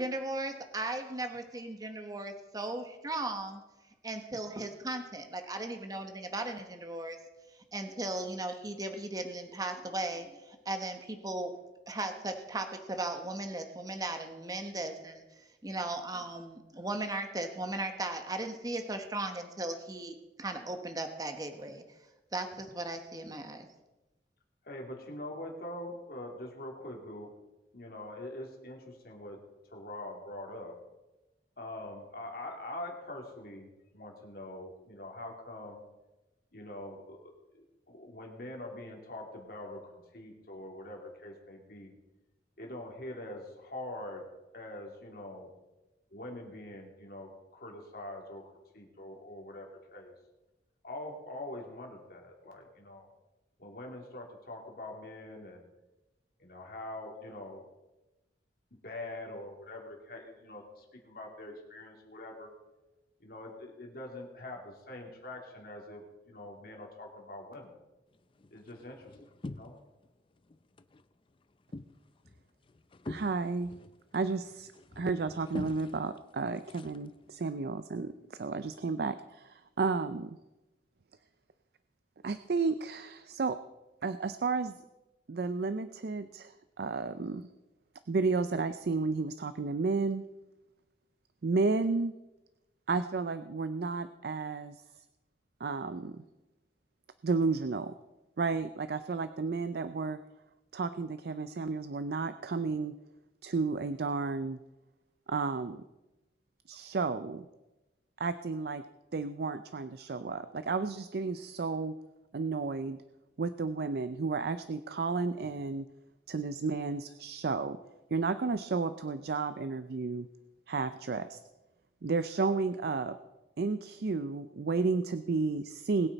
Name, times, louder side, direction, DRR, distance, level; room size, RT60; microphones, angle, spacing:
voice 1, 0.0-3.6 4.0-7.2 7.7-11.6 11.9-22.0 22.3-23.7, right 2 dB, 20° right, 6 dB, 1.1 m, -37 dB
voice 2, 24.6-27.3 27.7-29.4 29.7-30.7 31.6-33.7 33.9-35.8 36.5-42.0 42.6-44.2 44.5-45.5 46.1-48.4 48.7-50.1 50.8-53.1 53.6-55.6 56.4-57.7 58.7-62.5 63.2-67.7 68.5-69.1 69.4-69.7, left 1 dB, 55° left, 1 dB, 2.7 m, -44 dB
sound 1, 68.1-70.1 70.4-71.0 71.4-77.3, left 2 dB, 30° left, 0.5 m, -45 dB
voice 3, 73.1-73.7 74.1-80.4 82.2-83.6 84.0-84.8 85.3-87.5 88.1-90.2 91.4-92.1 92.9-94.8 95.6-96.2 97.2-97.9 98.4-100.2 100.7-102.9 103.4-104.6 105.3-105.8 106.7-107.5 108.2-108.8 109.1-111.9 112.3-113.0 113.4-115.9 116.3-117.8 118.1-120.3 120.7-121.4 122.0-123.2 123.6-126.1, right 4 dB, 60° right, 12 dB, 0.5 m, -32 dB
20.5 x 9.0 x 4.1 m, 1.0 s
head